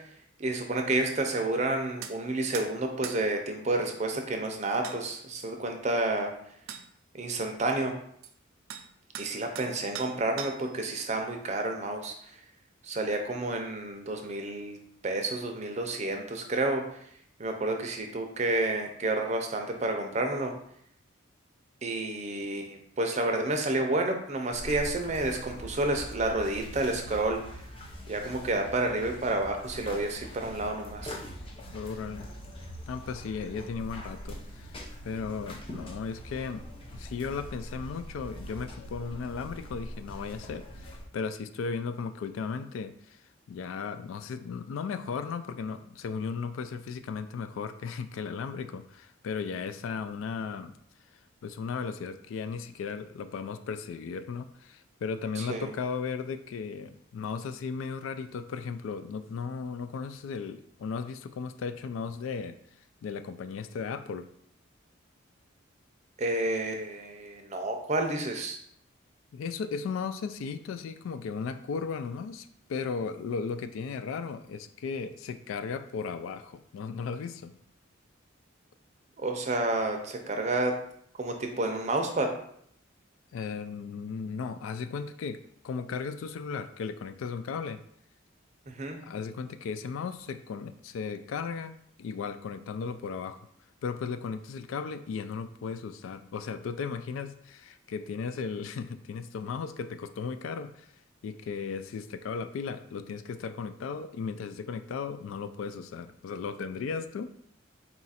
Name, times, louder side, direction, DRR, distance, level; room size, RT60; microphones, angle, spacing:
voice 1, 0.4-6.3 7.1-7.9 9.2-12.1 12.8-14.8 15.0-16.8 17.4-20.5 21.8-27.4 28.1-31.2 55.4-55.7 66.2-68.6 79.2-80.8 81.2-82.3 88.8-89.0, right 2 dB, 35° right, 4 dB, 0.5 m, -30 dB
sound 1, 2.0-2.2 2.5-2.7 3.0-3.2 4.4-4.5 4.8-5.0 6.2-6.3 6.7-6.9 8.2-8.3 8.7-8.9 9.1-9.7 10.0-10.8, right 8 dB, 85° right, 0.4 m, -40 dB
sound 2, 24.5-41.0, equal, 25° left, 0.6 m, -43 dB
voice 2, 31.7-32.3 32.9-34.7 35.0-36.6 36.9-43.2 43.5-50.7 51.4-62.6 63.0-64.3 69.3-77.6 83.3-85.4 85.6-87.8 89.0-93.4 93.8-100.9 101.2-107.3, left 5 dB, 75° left, 11 dB, 0.3 m, -36 dB
4.0 x 2.4 x 4.1 m, 0.68 s
head